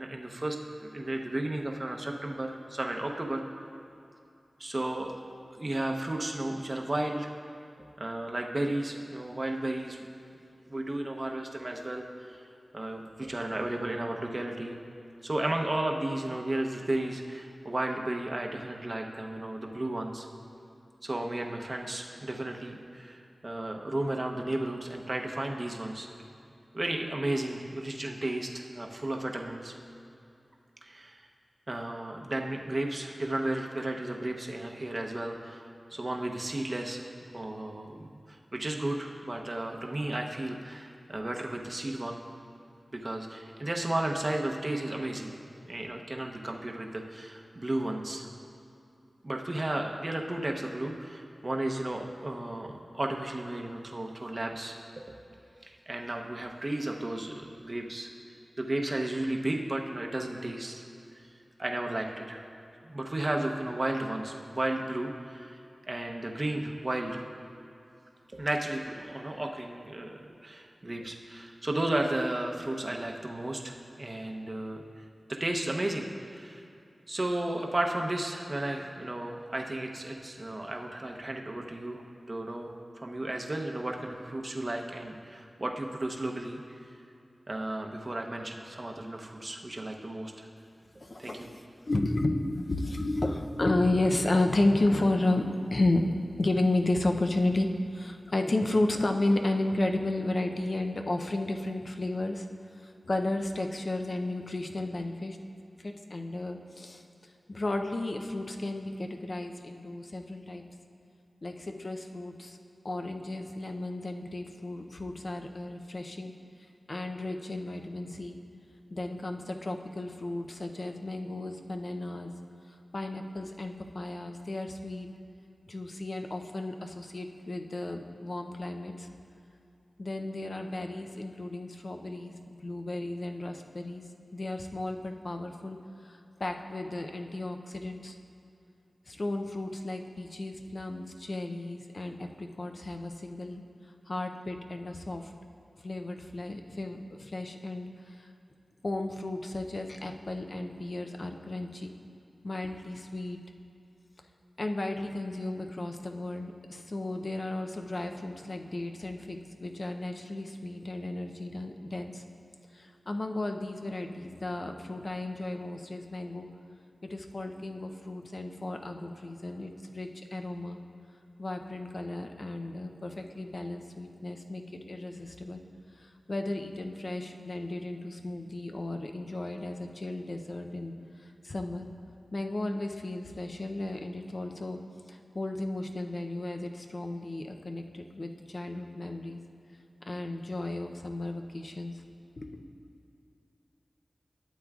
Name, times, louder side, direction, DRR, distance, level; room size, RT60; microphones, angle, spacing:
voice 1, 0.0-3.4 4.6-5.1 5.5-7.3 8.0-10.1 10.7-12.4 12.7-14.8 15.2-20.3 21.0-26.1 26.7-29.7 30.8-31.3 31.7-35.6 35.9-37.1 37.3-42.2 42.9-45.3 45.7-48.3 49.2-55.0 55.6-58.1 58.6-60.8 61.6-62.4 62.8-65.6 65.9-67.2 68.3-74.8 75.4-76.6 77.1-86.8 87.5-90.5 91.2-91.5, right 1 dB, 45° right, 2 dB, 0.7 m, -33 dB
voice 2, 91.0-91.5 91.9-96.0 96.4-102.5 102.8-105.4 105.8-107.0 107.5-110.6 111.4-112.6 112.8-116.3 116.9-118.4 118.9-122.3 122.9-125.1 125.7-129.1 130.0-134.1 134.3-135.8 136.0-138.2 139.1-143.6 144.1-145.3 145.8-148.3 148.8-151.9 152.4-153.4 154.6-162.2 162.7-166.5 167.0-170.8 171.4-175.6 176.0-180.9 181.4-181.9 182.3-184.8 185.1-189.4 190.1-192.0 192.4-192.6, left 2 dB, 55° left, 4 dB, 0.5 m, -33 dB
12.0 x 7.8 x 2.4 m, 2.7 s
wide cardioid pair, 50°, 0 cm